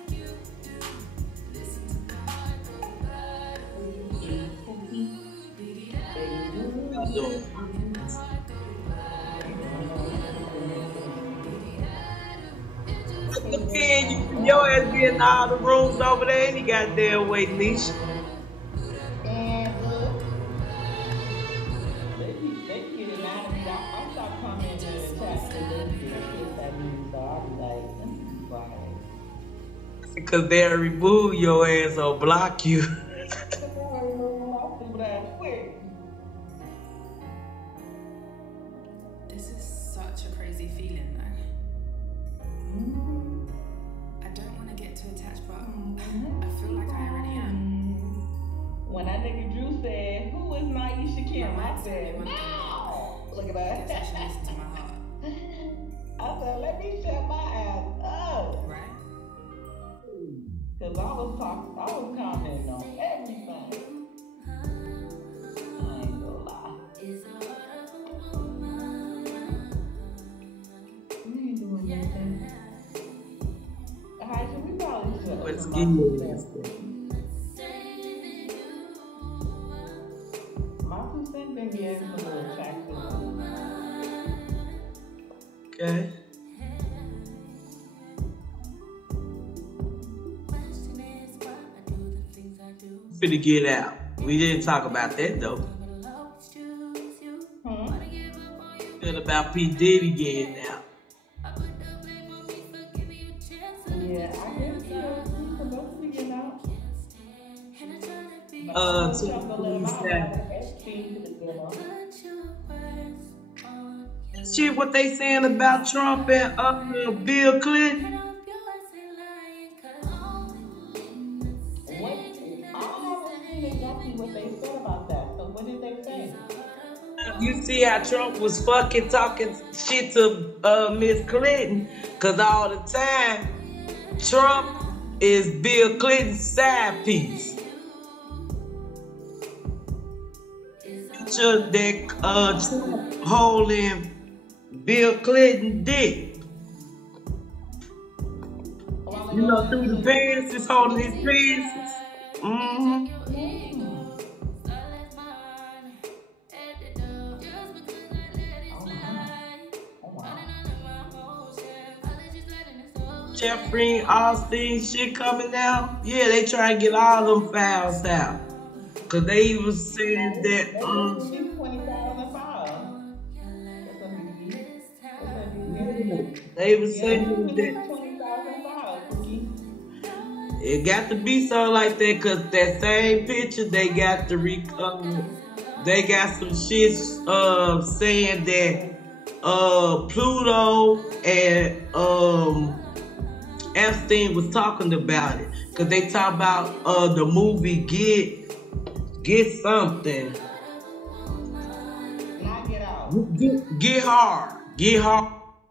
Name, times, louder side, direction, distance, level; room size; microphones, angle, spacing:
voice 1, 3.2-3.6 5.8-5.9 6.2-6.5 9.0-9.4 12.0-12.3 13.8-14.0 14.8-15.3 17.8-18.2 20.7-21.1 23.6-24.0 24.8-24.9 25.5-25.7 26.2-26.3 67.0-67.1 68.6-69.4 75.9-76.0 77.6-77.7 82.9-84.3 98.4-98.5 99.8-100.0 100.2-100.4 102.1-102.2 104.9-105.0 108.1-108.2 111.8-111.9 115.4-115.5 118.1-118.3 118.7-118.8 119.2-119.3 120.2-120.4 122.6-122.9 127.3-128.3 133.8-133.9 136.7-137.2 141.6-141.7 142.1-142.2 142.6-143.3 149.4-149.5 151.5-152.0 154.7-154.8 156.6-156.7 157.4-157.6 159.0-159.4 160.5-160.6 160.9-161.0 162.5-162.6 163.1-163.2 163.6-164.0 167.2-167.3 170.9-171.0 174.5-174.6 177.2-177.3 177.7-177.8 178.3-178.4 180.0-180.5 181.1-181.2 181.7-181.8 185.0-185.3 185.7-186.0 186.4-186.5 186.8-187.6 188.1-188.3 191.2-191.4 191.9-192.2 195.7-196.3 196.6-196.8 200.4-202.2, right 6 dB, 85° right, 1.7 m, -35 dB
voice 2, 3.8-5.1 6.1-7.3 7.6-7.9 9.2-11.5 13.4-15.2 19.2-20.2 22.1-29.0 33.8-35.9 42.7-43.4 45.6-48.1 48.9-54.5 55.2-55.8 56.2-58.7 60.8-63.8 65.7-66.7 71.2-72.3 74.2-76.4 80.8-83.5 97.6-97.9 103.9-106.5 108.6-111.7 115.6-115.9 121.9-126.3 142.4-142.9 149.1-150.1 150.8-151.3 153.3-154.1 158.7-159.3 160.0-160.5 170.1-172.9 173.9-174.6 175.2-175.9 176.9-179.4 188.6-189.0 202.4-203.1, left 3 dB, 75° left, 1.9 m, -34 dB
voice 3, 7.0-7.4 8.0-8.1 13.3-17.9 30.3-33.4 75.5-76.9 85.8-86.1 93.1-93.9 94.2-95.6 99.0-100.8 108.7-110.3 114.4-118.2 127.2-133.4 134.2-134.7 135.2-137.5 141.2-144.1 144.7-146.2 149.3-151.9 152.4-153.0 163.3-168.4 169.1-171.2 175.7-176.3 176.6-177.7 180.6-185.2 185.8-188.8 189.4-192.8 193.7-195.5 195.8-198.3 199.2-200.3 203.1-205.2, left 1 dB, 5° left, 0.6 m, -21 dB
sound 1, 8.6-27.7, right 4 dB, 45° right, 0.9 m, -35 dB
10.5 x 6.8 x 4.7 m
cardioid pair, 120°, 14 cm